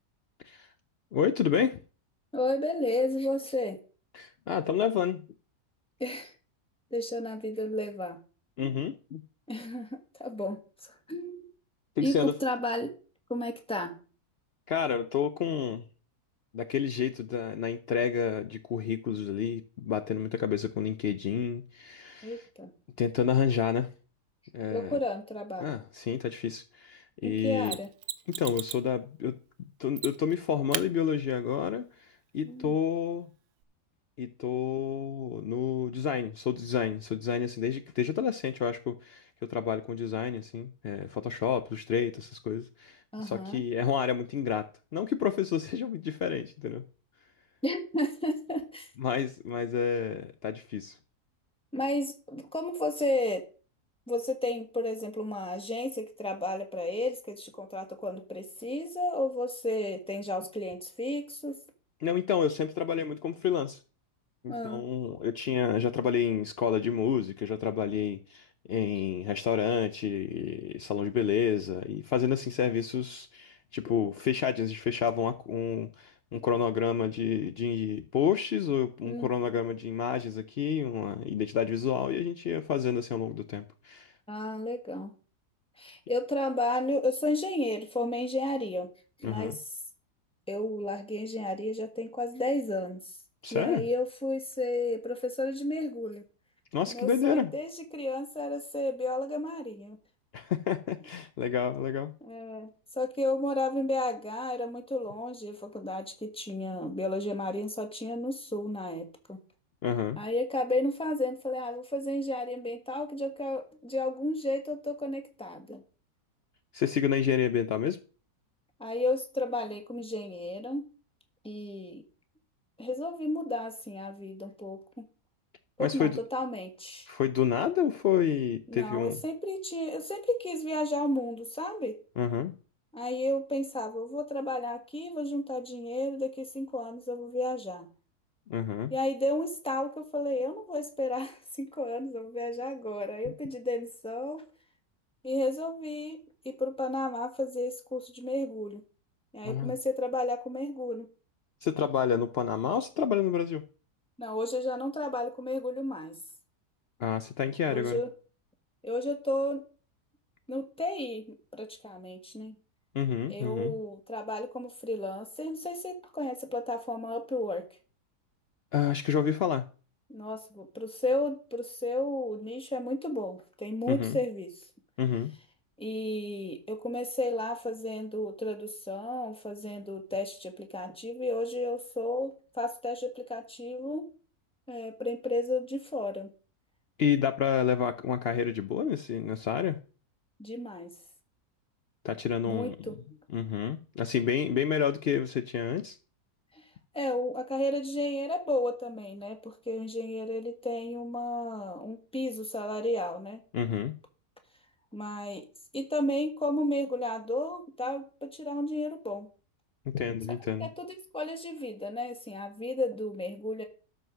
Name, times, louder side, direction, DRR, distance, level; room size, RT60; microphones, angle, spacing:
voice 1, 1.1-1.8 4.1-5.2 8.6-9.2 12.0-12.3 14.7-15.8 16.5-22.5 23.0-23.9 24.5-25.0 25.6-27.8 28.4-29.3 29.8-33.3 34.2-44.6 44.9-46.8 49.0-51.0 62.0-63.8 64.4-84.1 89.2-89.5 93.4-93.8 96.7-97.5 100.3-102.1 109.8-110.2 116.7-118.0 125.8-126.2 127.1-129.2 132.2-132.5 138.5-138.9 149.4-149.7 151.6-153.6 157.0-158.0 162.9-163.7 168.7-169.6 173.9-174.2 175.0-175.3 187.0-189.8 192.0-192.9 193.3-196.0 203.5-203.9 209.9-210.7, left 8 dB, 70° left, 10 dB, 0.6 m, -29 dB
voice 2, 2.3-3.8 6.0-6.3 6.9-8.2 9.5-11.5 12.0-12.9 13.3-14.0 22.2-22.7 24.7-25.7 27.2-27.9 32.4-32.7 43.1-43.6 47.6-48.9 51.7-53.5 54.1-61.6 64.5-64.8 79.0-79.3 84.3-85.1 85.8-88.9 89.2-89.6 90.5-93.2 93.5-96.2 96.9-100.0 102.2-102.7 102.9-109.4 110.2-115.8 118.8-120.8 121.4-122.0 122.8-125.1 125.8-127.1 128.7-132.0 132.9-137.9 138.9-144.4 145.2-148.8 149.3-151.1 154.2-156.2 157.7-158.1 158.8-159.6 160.5-162.5 163.3-167.7 170.1-174.7 175.8-184.1 184.7-186.3 190.4-190.9 192.5-192.9 196.5-196.6 196.9-203.4 204.9-205.4 205.7-209.3 210.6-213.6, left 1 dB, 5° left, 5 dB, 1.2 m, -33 dB
Mechanisms, 27.7-28.9 30.0-30.4 30.7-30.9 33.6-33.7, right 11 dB, 75° right, 1.2 m, -36 dB
12.5 x 5.2 x 6.2 m, 0.38 s
omnidirectional pair, 1.8 m